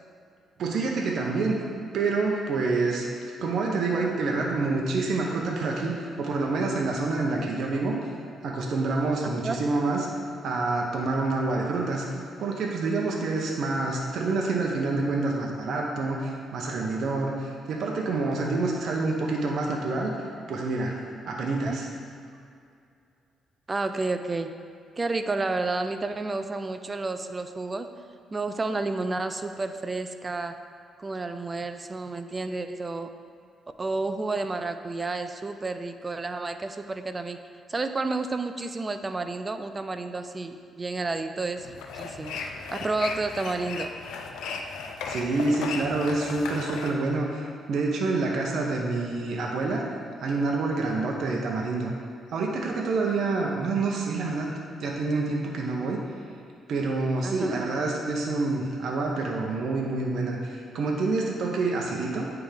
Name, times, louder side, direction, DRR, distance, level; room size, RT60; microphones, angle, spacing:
voice 1, 0.6-1.6 1.9-3.1 3.4-8.0 8.4-10.1 10.4-12.0 12.4-20.1 20.5-21.0 21.2-21.9 45.0-49.9 50.2-51.9 52.3-54.5 54.8-56.0 56.7-62.3, right 3 dB, 65° right, -1 dB, 0.7 m, -27 dB
voice 2, 23.7-24.5 25.0-27.9 28.3-30.6 31.0-33.1 33.8-37.4 37.7-41.7 41.9-42.4 42.7-43.9 57.2-57.6, right 3 dB, 25° right, 8 dB, 0.4 m, -30 dB
sound 1, 41.6-46.9, left 4 dB, 90° left, 0.4 m, -36 dB
8.9 x 3.4 x 3.4 m, 2.4 s
cardioid pair, 90°, 0 cm